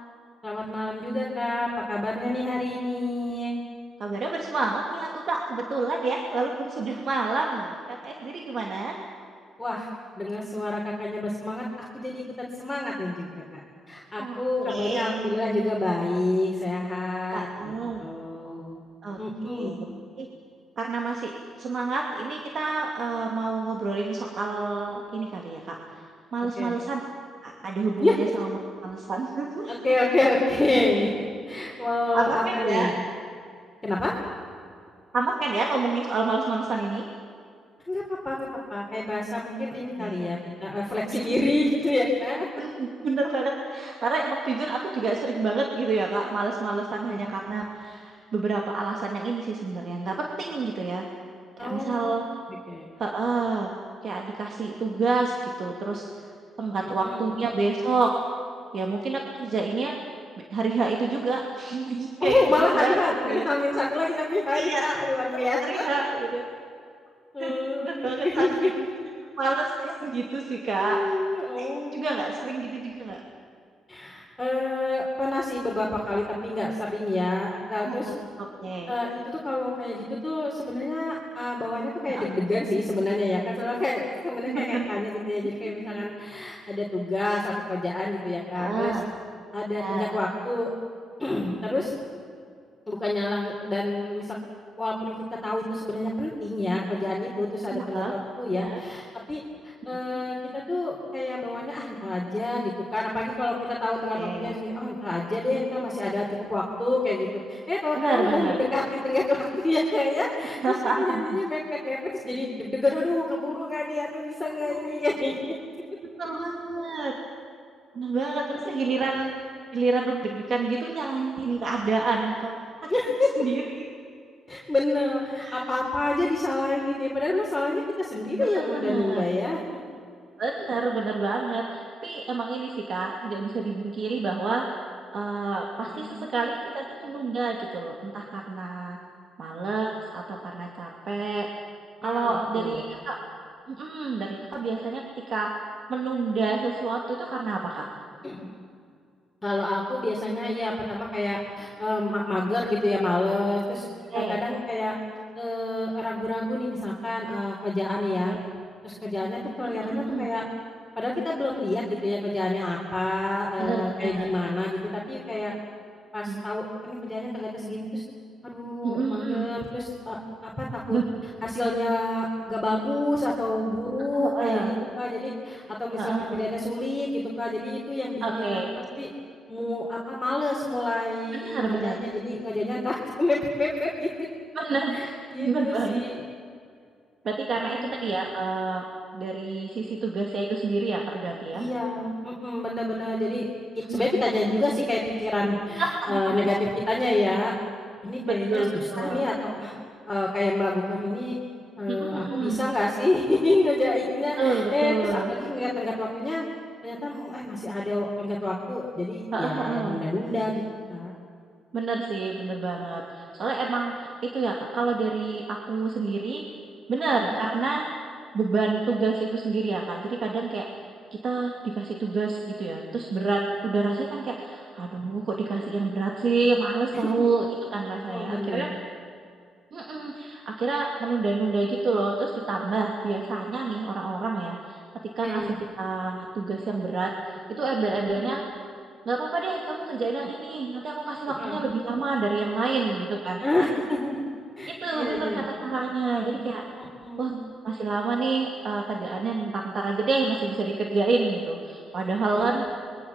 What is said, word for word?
Selamat malam juga Kak, apa kabarnya nih hari ini? Kabarnya bersemangat nih aku Kak, kebetulan ya, walaupun sudah malam. Kakaknya sendiri gimana? Wah, dengar suara Kakaknya bersemangat, aku jadi ikutan semangat nih juga Kak. Aku Oke. kabarnya alhamdulillah juga baik, sehat, Heeh. gitu. Oke. Mhm. Jadi, karena masih semangat, ini kita, eee, mau ngobrolin soal ini kali ya Kak, Oke. males-malesan, Kak, ada Yah! hubungannya sama males-malesan. Oke oke oke. Mau Aman apa kan nih? ya? Kenapa? Aman kan ya ngomongin soal males-malesan ini? Nggak papa nggak papa, kayak bahasa mungkin ini kali ya, kita refleksi diri gitu ya Kak. Bener banget, karena emang jujur aku juga sering banget gitu ya Kak, males-malesan hanya karena beberapa alasan yang ini sih sebenarnya, nggak penting gitu ya. Kayak misal Oh, oke. heeh, kayak dikasih tugas gitu, terus tenggat Mhm. waktunya besok, ya mungkin aku kerjainnya be hari H itu juga. Kayak Oh, gitu malah hari H, banget bukan gitu. H min satu lagi, tapi hari Iya, H, luar tetep hari biasa. H gitu. Bener banget, saking Oke. malesnya gitu sih Kak. Kakak juga Oh. nggak, sering gitu juga nggak? Eee, pernah sih beberapa kali, tapi nggak sering ya. Nah terus, Oh, oke. eee, itu tuh kalau kayak gitu tuh sebenarnya, eee, bawaannya tuh kayak Heeh. deg-degan sih sebenarnya ya kan, soalnya kayak sebenarnya kayak Kakaknya gitu ya, jadi kayak misalkan ada tugas atau kerjaan gitu ya Kak, terus Heeh, ada tenggat bener. waktu, terus bukannya lang dan misal walaupun kita tahu itu sebenarnya penting ya kerjaan itu, terus ada tenggat Heeh, waktu ya, iya. tapi, eee, kita tuh kayak bawaannya, "Ah, entar aja," gitu kan. Apalagi kalau kita tahu tenggat waktunya Oke. sih, "Oh, entar aja deh, entar masih ada cukup waktu," kayak gitu. Eh, tahu-tahu Bener bener. mendekati tenggat waktunya kayaknya, terus kan jadinya mepet-mepet, terus jadi deg-degan, "Aduh, keburu nggak nih? Aduh, bisa nggak ini?" Kayak gitu. Bener banget bener banget, terus nih giliran giliran udah deg-degan gitu nyalahin keadaan atau kita sendiri. Bener, apa-apa aja disalahin gitu ya, padahal masalahnya kita sendiri yang udah nunda Bener. ya. Bener bener banget. Tapi emang ini sih Kak, tidak bisa dipungkiri bahwa, eee, pasti sesekali kita tuh menunda gitu loh, entah karena males atau karena capek. Kalau Ah, dari betul. Kakak mhm, dari Kakak biasanya ketika menunda sesuatu itu karena apa Kak? Kalau aku biasanya ya pertama kayak, eee, ma mager gitu ya, males, terus, eee, Oke. kadang kayak, eee, ragu-ragu nih misalkan, eee, kerjaan ya, terus kerjaannya tuh kelihatannya tuh Mhm. kayak padahal kita belum lihat gitu ya kerjaannya apa, Bener eee, kayak bener. gimana gitu, tapi kayak pas tahu ini kerjaannya ternyata segini, terus aduh Mhm. mager, terus, eee, apa, takut hasilnya nggak bagus atau buruk Heeh kayak heeh. gitu Kak, jadi atau misalkan Heeh. kerjaannya sulit gitu Kak, jadi itu yang bikin aku Oke. pasti mu apa, males mulai Bener bener. ngerjainnya, jadi ngerjainnya entar mepet-mepet gitu. Bener, bener Gitu banget. sih. Berarti karena itu tadi ya, eee, dari sisi tugasnya itu sendiri ya Kak berarti ya? Iya, mhm, bener bener. Jadi it sebenarnya kitanya juga sih kayak pikiran, eee, negatif kitanya ya, "Ini kayaknya Betul susah nih," betul. atau, eee, kayak meragukan, "Ini, eee, aku bisa Mhm. nggak sih ngerjainnya?" Betul Eh, terus betul. apalagi ngelihat tenggat waktunya ternyata, eh, masih ada tenggat waktu, jadi ya Heeh heeh. nunda-nunda gitu Kak. Bener sih, bener banget. Soalnya emang itu ya Kak, kalau dari aku sendiri, bener, karena beban tugas itu sendiri ya Kak. Jadi kadang kayak kita dikasih tugas gitu ya, terus berat, udah rasanya kan kayak, "Aduh kok dikasih yang berat sih, males tahu," gitu kan Oh, rasanya. Akhirnya bener. mhm, akhirnya menunda-nunda gitu loh, terus ditambah biasanya nih orang-orang ya, ketika ngasih Mhm. kita tugas yang berat, itu embel-embelnya, "Nggak apa-apa deh kamu kerjain yang ini, nanti aku kasih waktunya Heeh. lebih lama dari yang lain," gitu kan. Itu Iya bener iya. kata Kakaknya, jadi kayak, "Wah Mhm. masih lama nih, eee, kerjaannya, entar-entar aja deh masih bisa dikerjain," gitu. Padahal kan Mhm.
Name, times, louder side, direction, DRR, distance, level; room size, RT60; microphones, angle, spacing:
voice 1, 0.4-3.6 9.6-9.9 10.2-11.6 11.9-13.6 13.9-17.7 18.0-18.8 19.2-19.7 26.6-26.7 28.0-28.1 29.7-31.1 31.5-32.9 33.8-34.2 37.9-42.5 47.0-47.2 51.6-52.2 52.7-52.9 57.0-57.3 62.2-65.8 67.3-68.7 70.8-72.3 73.9-78.1 78.9-89.0 89.5-90.7 91.2-91.9 92.9-94.4 94.8-95.1 95.4-115.6 118.3-119.3 122.9-123.5 124.5-129.6 135.8-136.1 142.0-142.9 148.2-148.5 149.4-153.8 154.1-154.9 155.4-158.3 158.8-160.4 161.0-165.5 166.1-168.0 168.4-171.0 171.4-178.6 179.0-179.1 179.5-184.1 184.9-185.0 185.3-186.2 187.5-188.0 191.5-193.5 193.9-197.6 198.0-199.8 200.1-201.4 201.8-206.4 206.8-210.6 210.9-211.1 217.2-217.4 227.2-227.3 228.1-228.7 235.2-235.6 238.1-238.3 241.4-241.6 243.4-244.2 244.6-245.4 246.1-246.4 246.8-247.3 252.3-252.5, left 2 dB, 15° left, -2 dB, 3.5 m, -28 dB
voice 2, 4.0-9.0 14.2-15.2 17.3-18.0 19.0-19.2 19.4-19.8 20.2-20.3 20.8-21.3 21.6-25.7 26.3-27.0 27.4-29.7 32.1-33.0 35.1-37.1 40.0-40.3 41.1-41.3 41.6-41.7 42.6-51.1 51.6-52.2 53.0-53.7 54.0-56.1 56.6-58.1 58.7-60.0 60.5-63.0 63.2-63.4 64.5-64.9 65.6-66.4 67.4-67.5 67.8-68.9 69.4-71.2 71.6-73.2 77.7-78.2 78.6-78.9 82.1-82.3 84.5-84.9 85.6-85.7 88.5-89.1 89.8-90.2 97.7-98.1 98.5-98.8 104.2-104.5 107.9-108.6 110.4-111.4 114.6-114.9 116.2-117.1 117.9-122.6 123.4-123.8 125.4-125.6 128.4-129.2 130.4-134.7 135.1-139.0 139.4-141.5 142.0-143.1 143.7-145.0 145.3-145.5 145.9-147.9 154.1-154.4 158.2-158.4 159.6-160.3 163.6-164.3 166.2-166.4 168.8-169.5 170.9-171.2 174.1-174.7 176.0-176.4 178.2-178.7 181.3-181.9 184.5-186.0 187.2-188.8 189.1-191.7 193.9-194.1 195.8-196.4 198.3-199.3 201.9-202.6 204.4-205.3 209.3-210.0 211.7-216.4 216.9-217.9 218.3-220.7 221.2-228.7 229.7-234.8 235.2-235.5 235.8-238.4 239.1-243.7 244.7-246.6 247.2-247.4 247.6-252.6, right 3 dB, 50° right, 1 dB, 2.7 m, -28 dB
26.0 x 22.5 x 7.3 m, 2.3 s
cardioid pair, 90°, 0 cm